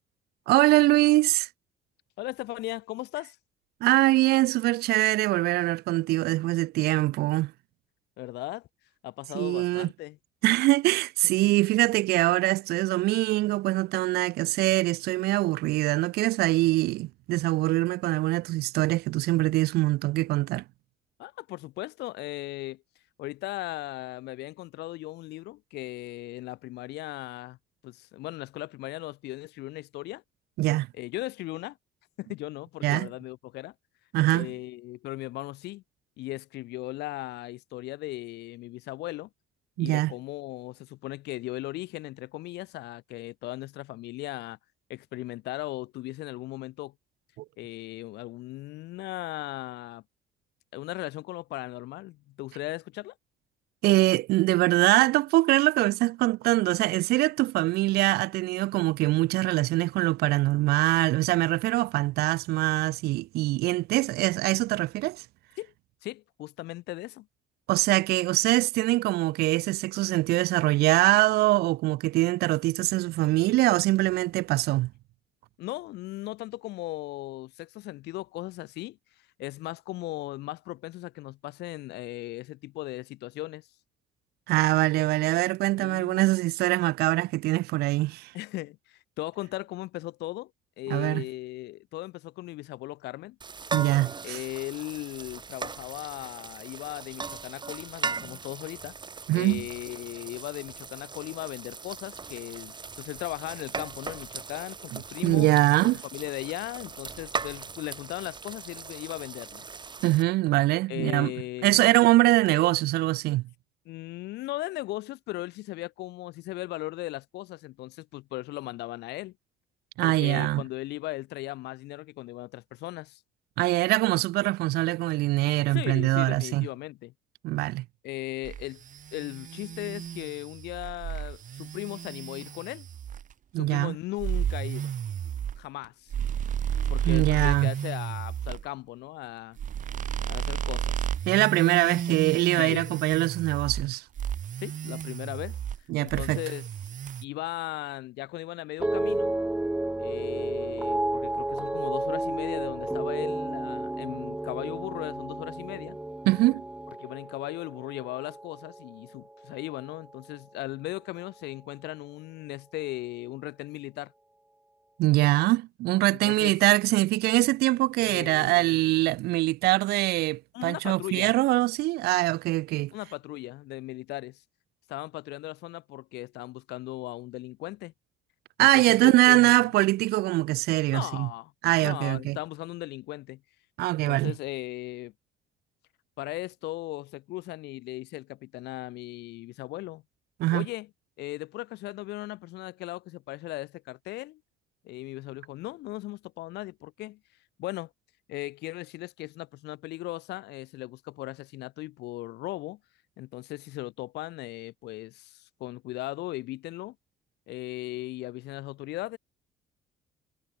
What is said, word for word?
Hola Luis. Hola Estefanía, ¿cómo estás? Ah, bien, súper chévere volver a hablar contigo después de tiempo. ¿Verdad? Ha pasado Sí, bastante. sí, fíjate que ahora esto es domingo, pues no tengo nada que hacer, estoy medio aburrida. ¿No quieres ahí desaburrirme con alguna de tus historias que tú siempre tienes un montón que contar? Ah, por supuesto. Eh, ahorita me había encontrado yo un libro que en la primaria, pues, bueno, en la escuela primaria nos pidieron escribir una historia. Ya, Eh, yo no escribí una, yo no, porque la ya, verdad me dio flojera. ajá, Eh, pero mi hermano sí, y escribió la historia de mi bisabuelo y de ya. cómo se supone que dio el origen, entre comillas, a que toda nuestra familia experimentara o tuviese en algún momento eh, alguna una relación con lo paranormal. ¿Te gustaría escucharla? Eh, de verdad, no puedo creer lo que me estás contando. O sea, ¿en serio tu familia ha tenido como que muchas relaciones con lo paranormal? O sea, me refiero a fantasmas y, y entes. ¿Es- ¿A eso te refieres? Sí, sí, justamente de eso. O sea, que ustedes tienen como que ese sexto sentido desarrollado o como que tienen tarotistas en su familia o simplemente pasó. No, no tanto como sexto sentido, cosas así. Es más como más propensos a que nos pasen eh, ese tipo de situaciones. Ah, vale, vale. A ver, cuéntame Sí. algunas de esas historias macabras que tienes por ahí. Te voy a contar cómo empezó todo. A ver, Eh, todo empezó con mi bisabuelo Carmen. ya, Él trabajaba, iba de Michoacán a Colima, donde estamos todos ahorita. ujú, eh, iba de Michoacán a Colima a vender cosas que, pues él trabajaba en el campo, ¿no? En Michoacán con su primo ya, y su familia de allá. Entonces, él, pues, le juntaban las cosas y él iba a venderlas. ujú, vale, ya. Eso Eh, era un hombre de negocios, algo así. mm, no de negocios, pero él sí sabía cómo, sí sabía el valor de las cosas. Entonces, pues por eso lo mandaban a él. Ah, Porque ya. cuando él iba, él traía más dinero que cuando iban otras personas. Ah, ya era como súper responsable con el dinero, Sí, sí, emprendedor, así. definitivamente. Vale. Eh, el, el chiste es que un día su primo se animó a ir con él. Su primo Ya, nunca iba, jamás, porque él prefiere ya. quedarse a, pues, al campo, ¿no? A, a hacer cosas. Era la primera vez que él iba a ir a acompañarlo en sus negocios. Sí, la primera vez. Ya, perfecto. Entonces, iban, ya cuando iban a medio camino, eh, porque creo que son como dos horas y media de donde estaba él ah, en caballo burro, son dos horas y media. Ujú, Porque iban en caballo, el burro llevaba las cosas y su, pues ahí iban, ¿no? Entonces, al medio camino se encuentran un, este, un retén militar. ya. Un retén Entonces, militar, ¿qué significa? En ese tiempo que era eh, el militar de una Pancho patrulla, Fierro o algo así. Ah, ok, ok. una patrulla de militares. Estaban patrullando la zona porque estaban buscando a un delincuente. Ah, ya, Entonces, entonces no era este, nada político como que serio, sí. no, Ah, ya, ok, no, ok. estaban buscando un delincuente. Ah, ok, Entonces, vale. eh, para esto se cruzan y le dice el capitán a mi bisabuelo, Ajá. oye, eh, de pura casualidad no vieron a una persona de aquel lado que se parece a la de este cartel. Y mi bisabuelo dijo, no, no nos hemos topado a nadie, ¿por qué? Bueno, eh, quiero decirles que es una persona peligrosa, eh, se le busca por asesinato y por robo, entonces si se lo topan, eh, pues con cuidado, evítenlo eh, y avisen a las autoridades.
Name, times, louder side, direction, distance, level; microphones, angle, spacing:
voice 1, 0.5-1.5 3.8-7.5 9.3-9.9 10.4-20.6 30.6-30.9 32.8-33.1 34.1-34.5 39.8-40.1 53.8-65.2 67.7-74.9 84.5-88.3 90.9-91.2 93.7-94.4 99.3-99.7 105.2-106.0 110.0-111.3 111.6-113.5 120.0-120.6 123.6-126.7 127.4-127.8 133.5-133.9 137.0-137.7 141.3-144.0 145.9-146.4 156.3-156.6 165.0-172.9 178.6-181.3 181.6-182.4 183.8-184.3 190.4-190.7, right 18 dB, 70° right, 0.4 m, -23 dB
voice 2, 2.2-3.4 8.2-8.7 9.0-10.2 11.2-11.5 21.2-22.8 23.2-27.6 27.8-30.2 30.9-31.8 32.2-33.7 34.3-35.8 36.2-39.3 39.8-44.6 44.9-46.9 47.6-50.0 50.7-53.1 65.6-65.7 66.0-67.3 75.6-79.0 79.4-83.7 85.8-86.3 88.3-90.5 90.8-93.4 94.2-98.9 99.3-105.5 106.1-109.6 110.9-111.9 113.8-119.3 120.0-123.2 125.7-127.1 128.0-128.8 129.1-132.9 133.6-134.9 135.6-136.1 136.9-139.6 140.3-141.1 141.9-142.2 142.6-143.0 144.6-145.6 146.0-146.7 147.2-149.3 150.0-156.0 157.0-164.1 166.1-166.6 168.0-169.0 170.5-171.4 172.9-174.4 174.9-177.9 178.6-179.5 180.9-181.5 181.8-183.4 184.1-185.1 186.2-190.0 190.5-190.9 191.2-194.4 194.8-197.2 197.6-197.9 198.3-202.8 203.2-206.9 207.5-209.2, left 18 dB, 80° left, 1.3 m, -37 dB
sound 1, 93.4-110.2, right 5 dB, 25° right, 2.9 m, -39 dB
mini whisk fx, 128.4-133.3 134.2-138.6 139.6-143.9 144.2-145.8 146.1-147.2, right 9 dB, 50° right, 3.3 m, -32 dB
sound 2, 148.8-159.2 159.5-160.0, right 1 dB, 5° right, 0.8 m, -32 dB
cardioid pair, 110°, 17 cm